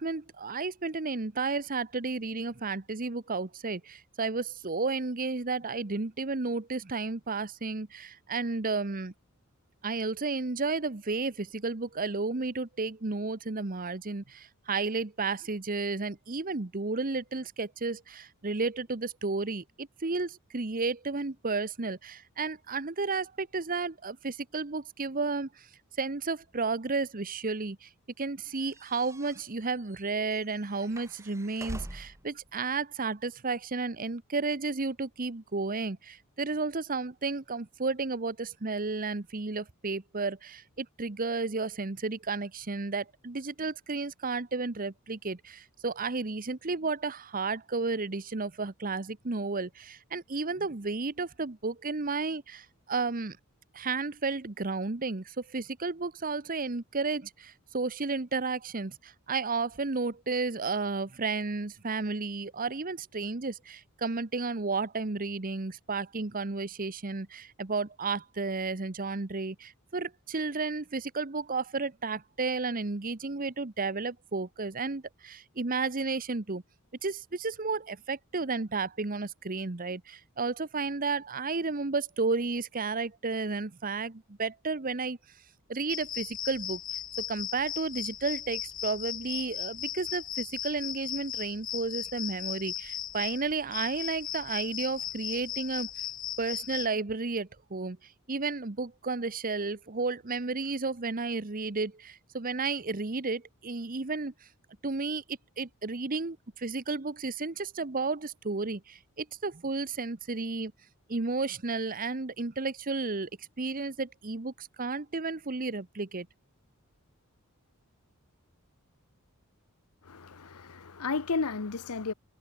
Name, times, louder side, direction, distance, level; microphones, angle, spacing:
voice 1, 0.0-9.1 9.8-25.7 26.0-27.9 28.2-53.4 53.7-76.6 77.0-85.2 85.7-86.8 87.2-95.9 96.4-98.0 98.3-104.3 104.8-110.7 111.1-113.3 113.6-116.3, right 3 dB, 40° right, 1.0 m, -32 dB
sound 1, 28.5-32.3, right 1 dB, 15° right, 2.2 m, -45 dB
sound 2, 85.9-96.9, left 10 dB, 40° left, 5.4 m, -37 dB
voice 2, 120.0-122.1, left 4 dB, 90° left, 0.9 m, -33 dB
head